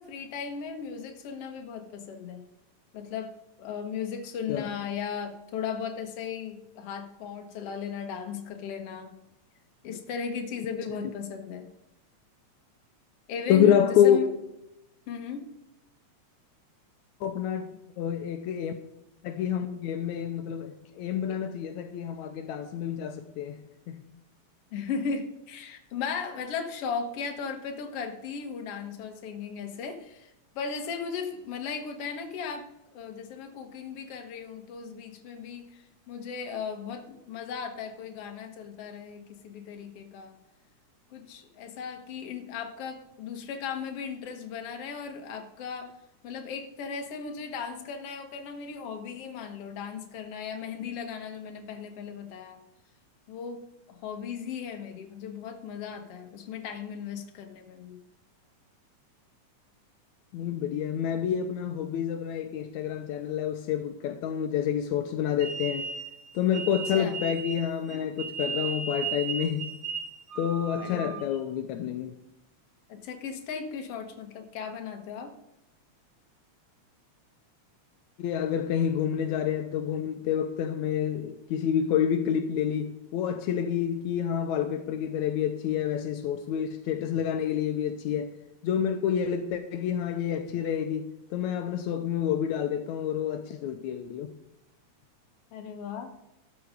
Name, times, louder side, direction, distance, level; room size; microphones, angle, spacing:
voice 1, 0.0-2.4 2.9-9.1 9.8-11.7 13.3-14.3 15.1-15.5 21.3-21.4 24.7-40.4 41.1-45.9 46.2-52.6 53.3-58.0 66.9-67.2 70.8-71.2 72.9-75.3 95.5-96.1, left 6 dB, 60° left, 2.1 m, -36 dB
voice 2, 13.5-14.2 17.2-18.8 19.2-23.6 23.9-24.1 60.3-65.9 66.4-69.7 70.4-72.2 78.2-88.3 88.6-94.3, left 9 dB, 80° left, 2.1 m, -28 dB
sound 1, 65.4-71.4, right 6 dB, 45° right, 2.1 m, -35 dB
12.5 x 6.7 x 5.0 m
omnidirectional pair, 3.4 m